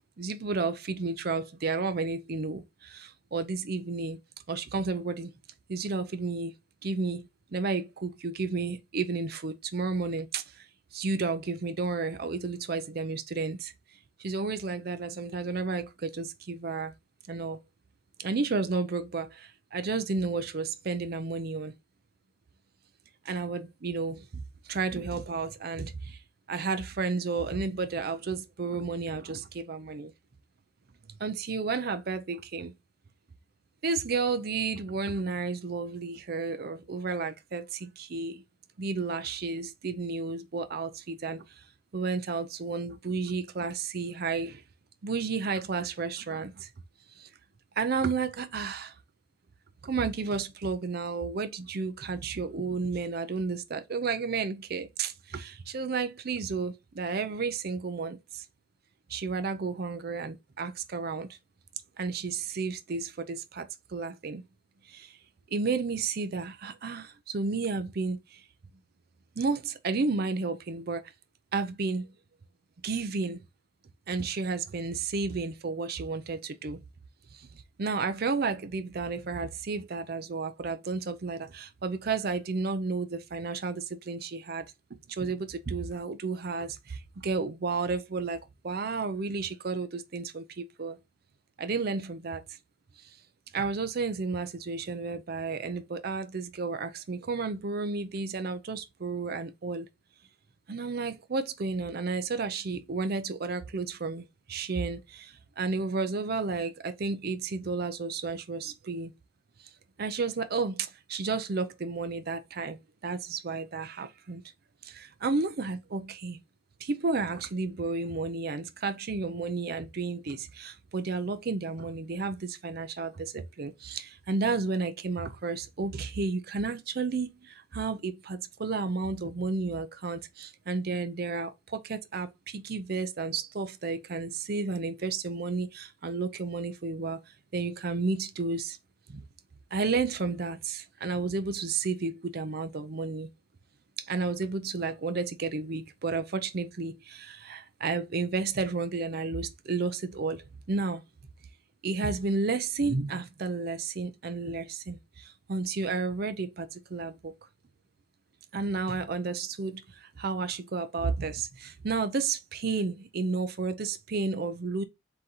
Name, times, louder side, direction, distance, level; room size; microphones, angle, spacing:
voice 1, 0.2-4.2 4.5-5.3 5.7-6.5 6.8-13.7 14.2-16.9 17.3-17.6 18.2-21.7 23.2-26.2 26.5-30.1 31.2-32.7 33.8-38.4 38.8-41.7 41.9-44.6 45.0-46.7 47.1-47.3 47.8-49.0 49.8-58.5 59.1-61.4 62.0-64.4 64.8-65.2 65.5-68.4 69.4-71.1 71.5-72.1 72.8-73.4 74.1-76.8 77.3-84.7 85.1-91.0 91.6-92.6 93.0-93.2 93.5-99.9 100.7-109.1 110.0-114.4 114.8-116.4 116.8-138.8 139.1-139.2 139.7-143.3 144.0-151.0 151.8-157.3 158.5-164.8, right 4 dB, 50° right, 0.5 m, -32 dB
3.9 x 3.9 x 2.8 m
head